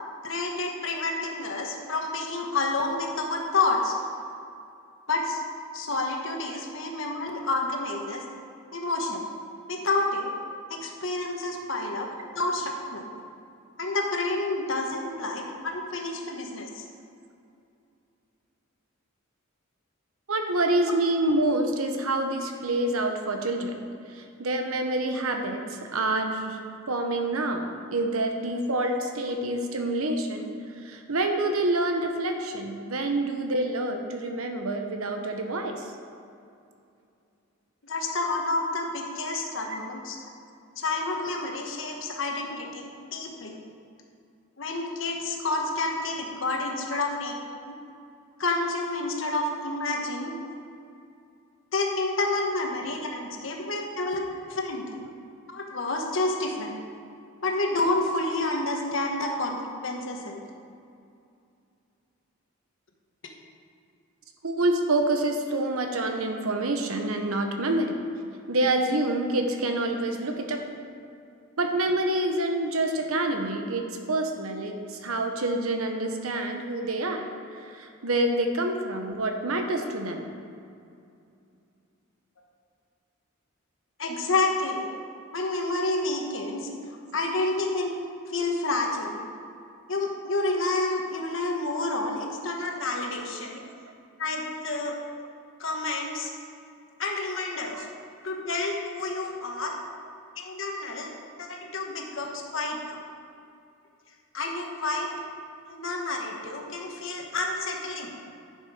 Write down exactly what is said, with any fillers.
trained at preventing us from being alone with our thoughts. But solitude is where memory organizes emotion. Without it, experiences pile up without structure, and the brain doesn't like unfinished business. What worries me most is how this plays out for children. Their memory habits are forming now. If their default state is stimulation, when do they learn reflection? When do they learn to remember without a device? That's the one of the biggest unknowns. Childhood memory shapes identity deeply. When kids constantly record instead of read, consume instead of imagine, their internal memory landscape may develop differently. Not was just different, but we don't fully understand the consequences yet. Schools focuses so much on information and not memory. They assume kids can always look it up. But memory isn't just academic, it's personal. It's how children understand who they are, where they come from, what matters to them. Exactly. When memory weakens, identity feels fragile. You, you, rely, on, you rely more on external validation, like uh, comments and reminders, to tell who you are. Internal narrative becomes quieter. And a quiet inner narrative can feel unsettling.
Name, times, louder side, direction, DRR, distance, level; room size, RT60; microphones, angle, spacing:
voice 1, 0.2-3.9 5.1-5.4 5.7-8.2 8.7-9.2 9.7-10.3 10.7-12.1 12.3-13.1 13.8-16.8 37.8-40.2 40.8-43.6 44.6-47.4 47.7-47.8 48.4-50.3 51.7-54.2 54.5-55.0 55.5-56.7 57.4-59.6 59.8-60.4 84.0-84.9 85.3-86.7 87.1-87.9 88.3-89.2 89.9-93.6 94.2-95.0 95.6-96.3 97.0-97.9 98.2-99.7 100.4-103.0 104.3-105.1 105.7-108.1, left 2 dB, 60° left, 1 dB, 1.4 m, -29 dB
voice 2, 20.3-26.6 26.9-30.5 30.8-35.8 39.7-39.8 52.4-52.5 64.4-68.1 68.5-70.6 71.6-77.2 77.5-80.3 97.7-97.8 99.6-99.7, right 2 dB, 80° right, 4 dB, 1.1 m, -27 dB
10.5 x 6.9 x 5.0 m, 2.5 s
head